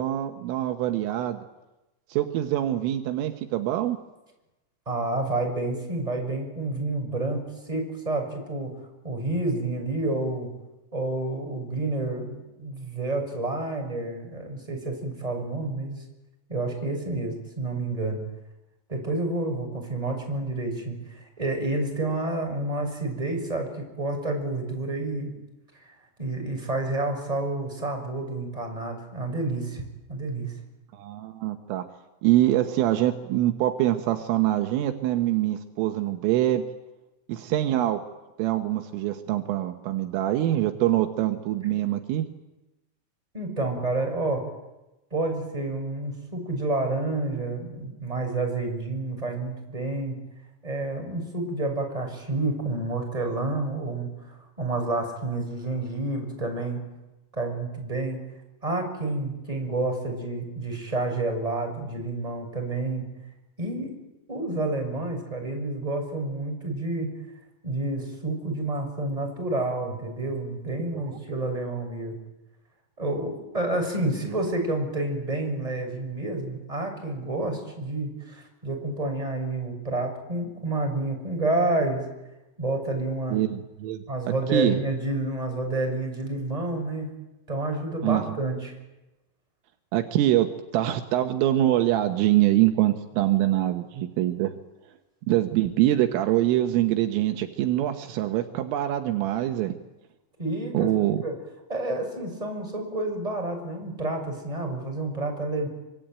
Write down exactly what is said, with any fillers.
uma, dar uma variada. Se eu quiser um vinho também, fica bom? Ah, vai bem sim, vai bem com vinho branco seco, sabe? Tipo o Riesling ali, ou, ou o Grüner Veltliner, não sei se é assim que fala o nome, mas eu acho que é esse mesmo, se não me engano. Depois eu vou, vou confirmar, eu te mando direitinho. É, e eles têm uma, uma acidez, sabe, que corta a gordura e, e, e faz realçar o sabor do empanado. É uma delícia, uma delícia. Ah, tá. E assim, ó, a gente não pode pensar só na gente, né? Mi- Minha esposa não bebe. E sem álcool, tem alguma sugestão para me dar aí? Já estou notando tudo mesmo aqui. Então, cara, ó, pode ser um suco de laranja mais azedinho, vai muito bem. É, um suco de abacaxi com hortelã ou um- umas lasquinhas de gengibre também cai muito bem. Há quem, quem gosta de, de chá gelado de limão também. E os alemães, cara, eles gostam muito de, de suco de maçã natural, entendeu? Bem no estilo alemão mesmo. Ou, a- Assim, se você quer um trem bem leve mesmo, há quem goste de, de acompanhar aí o prato com, com uma aguinha com gás, bota ali uma, Beleza. umas rodelinhas Aqui, de, umas rodelinhas de limão, né? Então ajuda aham. bastante. Aqui eu tava, tava dando uma olhadinha aí enquanto você tava me dando as dicas aí da- das bebidas, cara. Olhei os ingredientes aqui. Nossa senhora, vai ficar barato demais, velho. Fica, O... fica. É assim, são, são coisas baratas, né? Um prato assim, ah, vou fazer um prato alemão.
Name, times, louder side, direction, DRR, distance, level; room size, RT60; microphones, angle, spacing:
voice 1, 0.0-1.5 2.1-4.0 30.9-31.9 32.2-36.7 37.3-38.0 38.4-42.3 70.9-71.0 83.3-84.0 84.5-84.8 88.0-88.4 89.9-94.5 95.3-99.7 100.7-101.2, right 13 dB, 80° right, 6 dB, 3.7 m, -24 dB
voice 2, 4.9-8.8 9.0-10.5 10.9-16.0 16.5-18.2 18.9-23.7 23.9-25.3 25.8-29.8 30.1-30.5 41.7-41.8 43.3-44.4 45.1-50.2 50.6-56.8 57.3-58.2 58.6-63.1 63.6-63.9 64.3-67.1 67.6-72.2 73.0-82.1 82.6-83.4 84.1-87.1 87.5-88.7 100.4-101.3 101.7-105.7, right 2 dB, 5° right, 3 dB, 6.1 m, -29 dB
25.5 x 25.0 x 9.2 m, 1.0 s
omnidirectional pair, 6.0 m